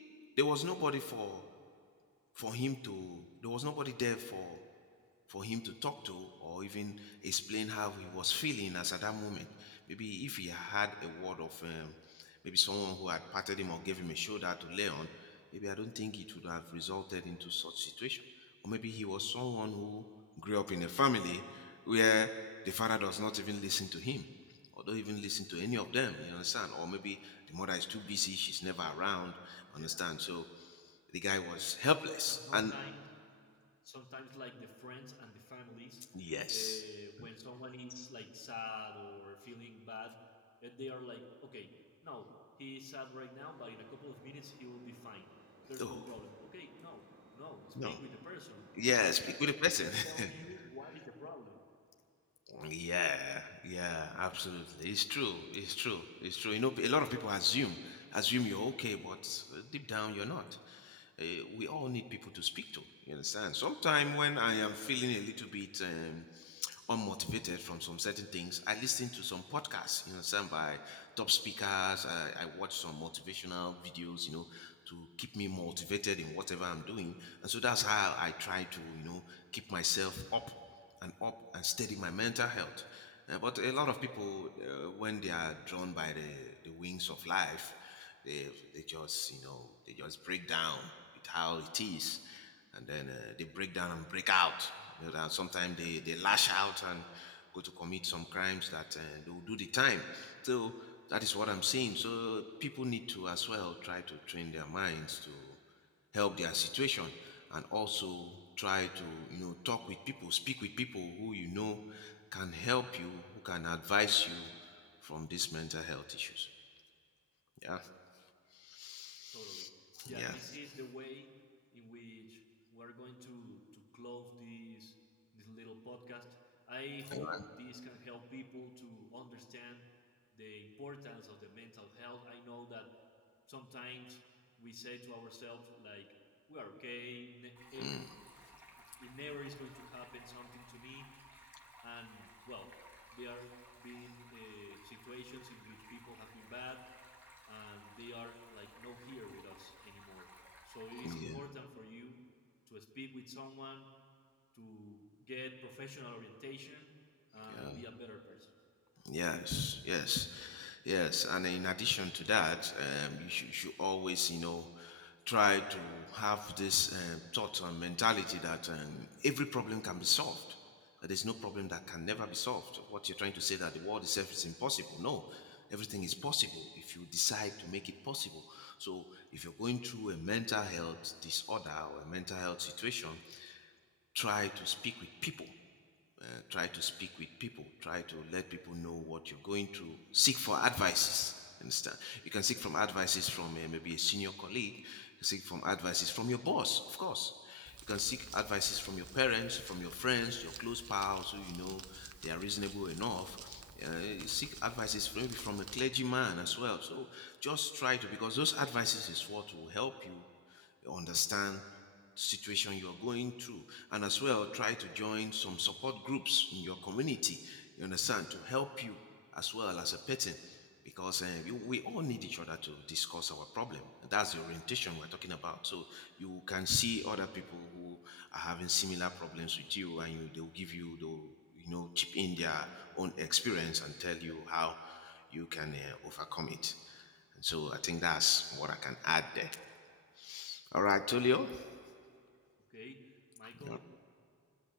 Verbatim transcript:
there was nobody for for him to there was nobody there for for him to talk to or even explain how he was feeling as at that moment. Maybe if he had a word of um, maybe someone who had patted him or gave him a shoulder to lay on, maybe I don't think it would have resulted into such situation. Or maybe he was someone who grew up in a family where the father does not even listen to him or don't even listen to any of them, you understand? Or maybe the mother is too busy, she's never around, understand? So the guy was helpless. And Sometimes, sometimes like the friends and the families, yes, uh, when someone is like sad or feeling bad, uh, they are like, okay, no, he is sad right now, but in a couple of minutes he will be fine. There's no oh, problem. Okay, no, no, no. speak with the person. Yeah, speak with the Let person. them tell you what is the problem. Yeah, yeah, absolutely. It's true. It's true. It's true. You know, a lot of people assume assume you're okay, but uh, deep down you're not. Uh, we all need people to speak to. You understand? Sometime when I am feeling a little bit um, unmotivated from some certain things, I listen to some podcasts. You understand? By top speakers. I, I watch some motivational videos. You know, to keep me motivated in whatever I'm doing. And so that's how I try to, you know, keep myself up and up and steady my mental health. Uh, but a lot of people, uh, when they are drawn by the, the wings of life, they, they just, you know, they just break down with how it is. And then uh, they break down and break out. You know, sometimes they, they lash out and go to commit some crimes that uh, they will do the time. So that is what I'm saying. So people need to as well try to train their minds to help their situation and also try to, you know, talk with people, speak with people who you know can help you, who can advise you from these mental health issues. Yeah, Totally. Yeah, yeah, this is the way in which we're going to to close this this little podcast. I hope this can help people to understand the importance of the mental health. I know that sometimes we say to ourselves like we are okay, ne- eh, it never is going to happen something to me, and well, there are been uh, situations in which people have been bad and they are like not here with us anymore. So it is yeah, important for you to speak with someone, to get professional orientation, and be a better person. yes, yes, yes. And in addition to that, um, you should, should always, you know, try to have this um, thought and mentality that um, every problem can be solved. That there's no problem that can never be solved. What you're trying to say that the world itself is impossible. No, everything is possible if you decide to make it possible. So if you're going through a mental health disorder or a mental health situation, try to speak with people. Uh, try to speak with people. Try to let people know what you're going through. Seek for advices. Understand? You can seek from advices from uh, maybe a senior colleague. You can seek from advices from your boss, of course. You can seek advices from your parents, from your friends, your close pals who you know they are reasonable enough. Uh, you seek advices maybe from a clergyman as well. So just try to, because those advices is what will help you understand the situation you're going through. And as well, try to join some support groups in your community, you understand, to help you as well as a person. Because uh, we, we all need each other to discuss our problem. And that's the orientation we're talking about. So you can see other people who are having similar problems with you, and you, they'll give you, they'll, you know, chip in their own experience and tell you how you can uh, overcome it. And so I think that's what I can add there. All right, Tulio. Okay, Michael,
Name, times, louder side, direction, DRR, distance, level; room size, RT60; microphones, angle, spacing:
voice 1, 0.4-1.4 2.4-4.6 5.3-18.2 18.6-20.0 20.4-22.3 22.6-24.2 24.8-32.7 36.1-36.8 45.8-46.0 47.8-48.0 48.8-50.3 52.5-80.4 81.0-90.9 91.2-94.7 95.0-105.6 106.1-114.5 115.0-116.5 117.6-117.9 118.5-120.4 127.1-127.4 137.8-138.0 151.0-151.4 157.5-157.8 159.0-170.4 171.0-183.7 184.1-185.5 186.2-191.3 191.6-210.2 210.5-211.6 212.2-219.0 219.4-220.6 221.0-239.5 240.2-241.7 243.6-243.8, left 6 dB, 90° left, 9 dB, 0.8 m, -37 dB
voice 2, 29.7-30.0 32.3-33.0 33.8-36.0 36.5-40.2 40.6-41.7 42.0-42.3 42.6-45.3 45.7-47.0 47.3-48.7 49.0-49.3 49.8-51.6 119.3-119.7 120.0-121.3 121.7-122.4 122.7-125.0 125.3-126.4 126.7-129.8 130.3-132.9 133.5-134.2 134.6-136.1 136.5-138.0 139.0-141.2 141.8-142.7 143.1-146.8 147.5-150.3 150.6-152.2 152.7-153.9 154.5-157.0 157.3-158.5 242.7-243.8, left 3 dB, 45° left, 3 dB, 2.2 m, -50 dB
sound 1, 43.4-48.9, right 1 dB, 50° right, 5.1 m, -61 dB
Stream, 137.6-151.2, equal, 10° right, 3.3 m, -60 dB
Crumpling crinkling, 197.7-205.8, right 7 dB, 85° right, 1.3 m, -52 dB
30.0 x 25.0 x 7.2 m, 2.4 s
head